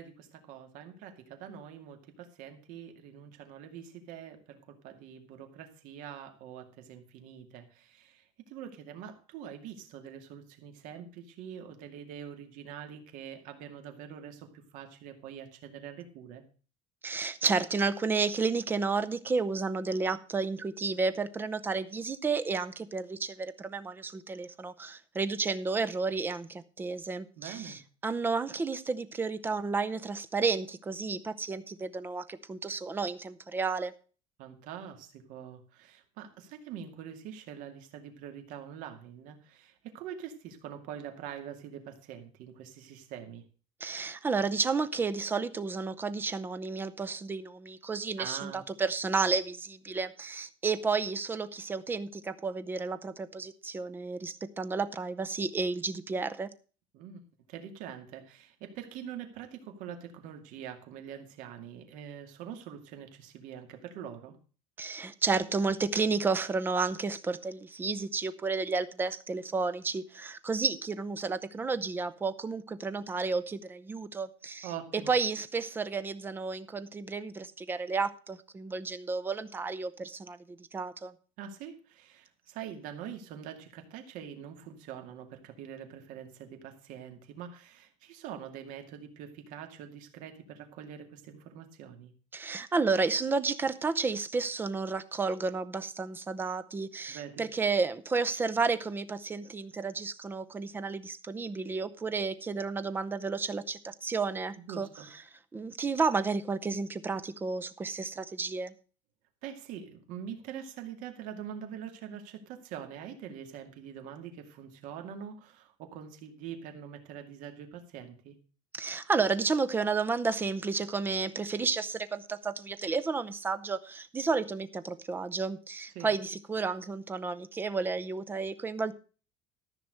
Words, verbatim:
di questa cosa. In pratica da noi molti pazienti rinunciano alle visite per colpa di burocrazia o attese infinite. E ti volevo chiedere, ma tu hai visto delle soluzioni semplici o delle idee originali che abbiano davvero reso più facile poi accedere alle cure? Certo, in alcune cliniche nordiche usano delle app intuitive per prenotare visite e anche per ricevere promemoria sul telefono, riducendo errori e anche attese. Bene. Hanno anche liste di priorità online trasparenti, così i pazienti vedono a che punto sono in tempo reale. Fantastico. Ma sai che mi incuriosisce la lista di priorità online? E come gestiscono poi la privacy dei pazienti in questi sistemi? Allora, diciamo che di solito usano codici anonimi al posto dei nomi, così nessun Ah, dato personale è visibile e poi solo chi si autentica può vedere la propria posizione rispettando la privacy e il G D P R. mm, intelligente. E per chi non è pratico con la tecnologia, come gli anziani, eh, sono soluzioni accessibili anche per loro? Certo, molte cliniche offrono anche sportelli fisici oppure degli help desk telefonici, così chi non usa la tecnologia può comunque prenotare o chiedere aiuto. E Ottimo. poi spesso organizzano incontri brevi per spiegare le app, coinvolgendo volontari o personale dedicato. Ah sì? Sai, da noi i sondaggi cartacei non funzionano per capire le preferenze dei pazienti, ma ci sono dei metodi più efficaci o discreti per raccogliere queste informazioni? Allora, i sondaggi cartacei spesso non raccolgono abbastanza dati, Vedi? perché puoi osservare come i pazienti interagiscono con i canali disponibili, oppure chiedere una domanda veloce all'accettazione, ecco. Giusto. Mm, Ti va magari qualche esempio pratico su queste strategie? Beh sì, mi interessa l'idea della domanda veloce all'accettazione. Hai degli esempi di domande che funzionano o consigli per non mettere a disagio i pazienti? Allora, diciamo che una domanda semplice come preferisci essere contattato via telefono o messaggio di solito mette a proprio agio. Poi Sì. di sicuro anche un tono amichevole aiuta e coinvolge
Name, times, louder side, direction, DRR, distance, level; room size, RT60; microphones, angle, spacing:
voice 1, 0.0-16.4 27.4-27.8 34.4-43.4 48.2-48.6 56.9-57.2 57.5-64.4 74.6-75.2 81.4-92.1 97.1-97.5 104.7-105.1 109.4-118.4 125.9-126.1, right 9 dB, 55° right, 6 dB, 2.3 m, -44 dB
voice 2, 17.0-33.9 43.8-56.5 64.8-74.7 74.9-81.1 92.3-104.9 105.5-108.7 118.7-128.9, right 4 dB, 15° right, 13 dB, 0.7 m, -32 dB
14.0 x 5.9 x 6.4 m, 0.38 s
cardioid pair, 170°, 16 cm